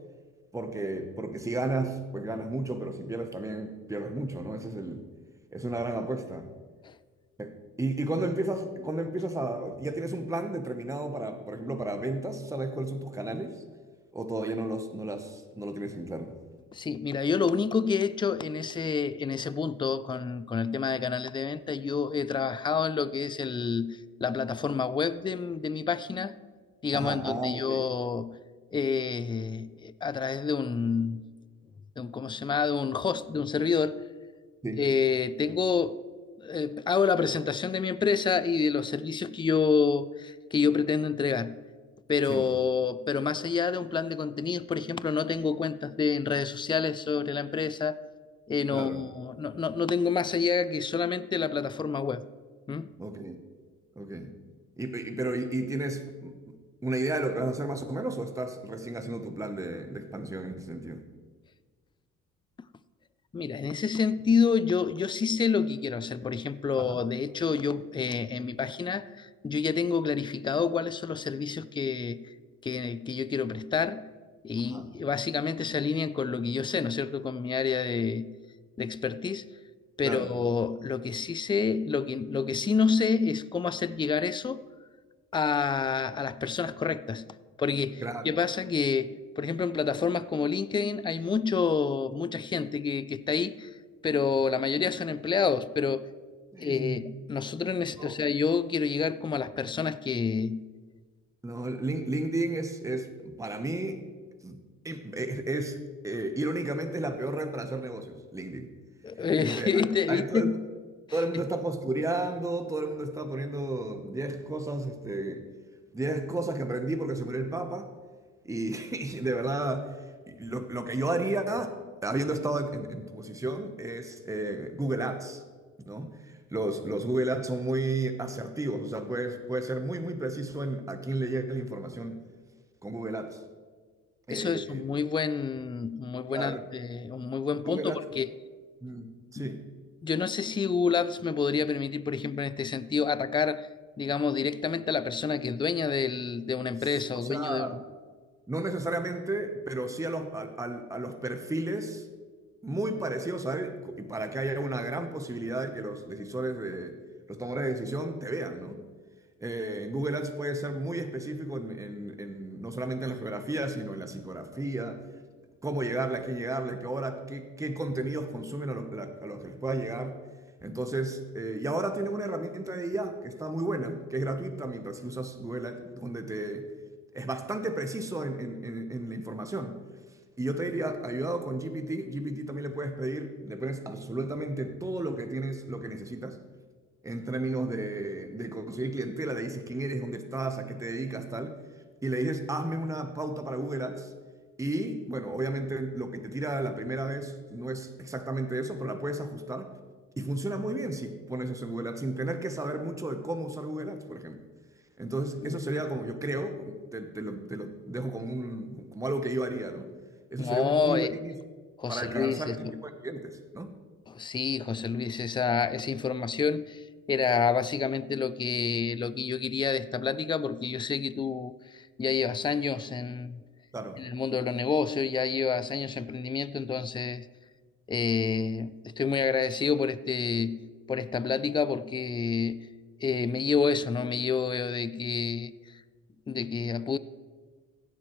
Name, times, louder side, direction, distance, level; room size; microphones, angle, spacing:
voice 1, 0.5-5.0 5.5-6.5 7.4-13.6 14.1-16.4 26.9-27.9 34.6-34.8 42.3-42.5 48.7-49.0 53.0-53.4 54.0-54.3 54.8-56.5 56.8-61.0 66.8-67.0 74.6-74.9 80.0-80.3 88.0-88.4 96.5-97.0 98.0-98.1 101.4-104.0 104.4-104.6 104.8-105.8 106.0-108.7 109.4-109.8 110.1-110.6 111.1-115.5 115.9-117.9 118.4-120.0 120.3-121.7 122.0-125.4 125.9-132.2 132.8-133.4 134.3-134.8 136.3-136.6 137.6-138.0 138.8-139.6 146.8-147.8 148.5-152.1 152.6-157.0 157.3-158.8 159.4-165.1 165.6-170.2 170.6-176.7 177.1-179.8 180.4-186.4 187.0-191.6 192.0-194.1 194.6-199.7 200.2-204.4 205.0-209.9 210.3-211.3 211.9-213.7 223.7-224.0, right 2 dB, 10° right, 0.9 m, -33 dB
voice 2, 16.7-26.4 26.8-28.4 28.7-31.2 32.0-34.0 34.8-36.0 36.4-41.6 42.1-48.0 48.5-52.2 52.7-52.9 63.3-72.3 72.6-74.1 74.4-78.4 78.8-79.5 80.0-84.6 85.3-87.3 87.6-93.7 94.0-96.1 96.6-100.7 109.0-110.6 134.3-138.3 139.4-139.5 140.0-143.7 144.0-147.7 205.4-205.8 210.4-211.2 211.8-212.8 214.1-223.4 224.0-227.2 227.9-232.7 233.0-235.8 236.3-237.0, left 5 dB, 15° left, 0.3 m, -28 dB
16.0 x 7.7 x 3.1 m
cardioid pair, 90°, 30 cm